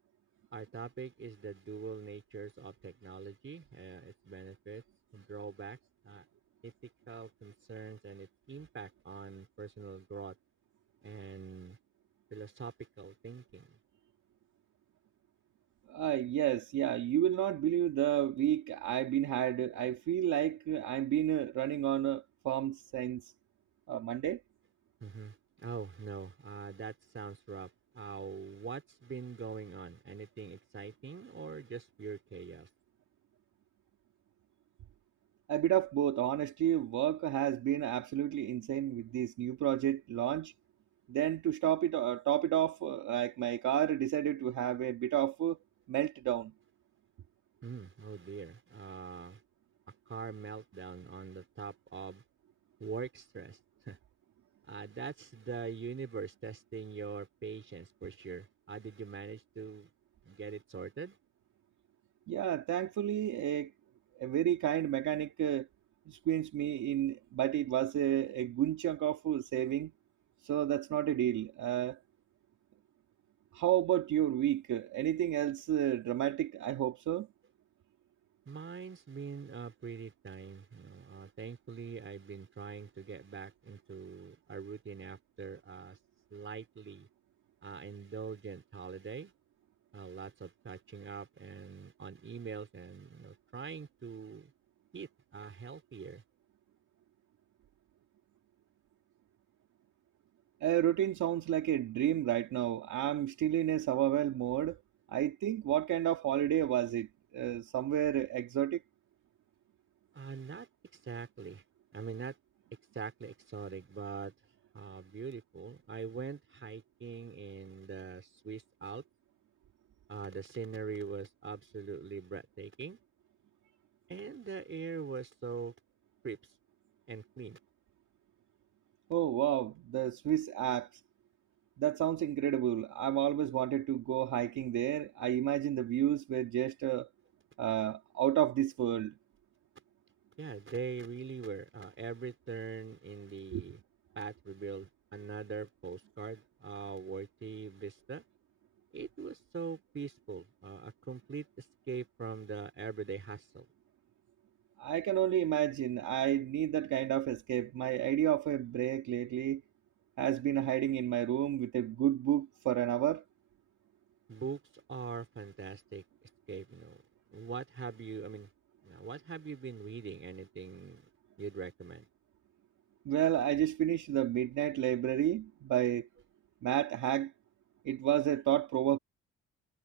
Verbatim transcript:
Our topic is the dual natures of technology, uh, its benefits, drawbacks, uh, ethical concerns, and its impact on personal growth and philosophical thinking. Uh, yes, yeah, you will not believe the week I've been had. I feel like I've been uh, running on a farm since uh, Monday. hmm Oh no, uh, that sounds rough. Uh, what's been going on? Anything exciting or just pure chaos? A bit of both. Honestly, work has been absolutely insane with this new project launch. Then to stop it, uh, top it off, uh, like my car decided to have a bit of uh, meltdown. Hmm. Oh dear. Uh, a car meltdown on the top of work stress. Uh, that's the universe testing your patience for sure. How did you manage to get it sorted? Yeah, thankfully, a, a very kind mechanic uh, squeezed me in, but it was a, a good chunk of uh, saving, so that's not a deal. Uh, how about your week? Anything else uh, dramatic? I hope so. Mine's been a pretty time. You know, uh, thankfully, I've been trying to get back into a routine after a slightly uh, indulgent holiday. Uh, lots of catching up and on emails and you know, trying to eat uh, healthier. A routine sounds like a dream right now. I'm still in a survival mode. I think what kind of holiday was it? Uh, somewhere exotic? Uh, not exactly. I mean, not exactly exotic, but uh, beautiful. I went hiking in the Swiss Alps. Uh, the scenery was absolutely breathtaking, and the air was so crisp and clean. Oh wow, the Swiss Alps. That sounds incredible. I've always wanted to go hiking there. I imagine the views were just uh, uh, out of this world. Yeah, they really were. Uh, every turn in the path revealed another postcard, uh, worthy vista. It was so peaceful, uh, a complete escape from the everyday hustle. I can only imagine. I need that kind of escape. My idea of a break lately has been hiding in my room with a good book for an hour. Books are fantastic escape. You know, what have you? I mean, now, what have you been reading? Anything you'd recommend? Well, I just finished The Midnight Library by Matt Haig. It was a thought provoking.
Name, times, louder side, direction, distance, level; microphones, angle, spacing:
voice 1, 0.5-4.8 5.1-5.8 6.0-6.2 6.6-6.7 7.1-10.3 11.0-11.8 12.3-13.7 25.0-32.7 47.6-49.4 50.1-52.2 52.8-53.6 53.9-54.0 54.7-59.9 60.2-61.2 78.5-86.0 86.3-87.1 87.6-89.3 89.9-94.5 94.9-96.2 110.1-110.7 111.0-111.6 111.9-112.4 112.9-114.3 114.7-119.0 120.1-123.0 124.1-125.7 126.2-126.4 127.1-127.6 140.4-143.8 144.2-148.2 148.9-153.7 164.3-166.0 166.5-167.0 167.3-168.5 168.8-171.1 171.4-172.1, right 6 dB, 40° right, 5.3 m, -43 dB
voice 2, 15.9-23.2 23.9-24.4 35.5-40.5 41.1-45.6 45.9-46.5 62.3-63.7 64.2-65.7 66.1-69.9 70.4-72.0 73.5-77.3 100.6-104.8 105.1-107.1 107.3-108.8 129.1-130.9 131.8-137.1 137.6-139.1 143.5-143.6 154.8-159.6 160.2-163.2 173.1-176.1 176.6-177.3 177.8-179.0, right 12 dB, 75° right, 2.1 m, -31 dB
cardioid pair, 90°, 30 cm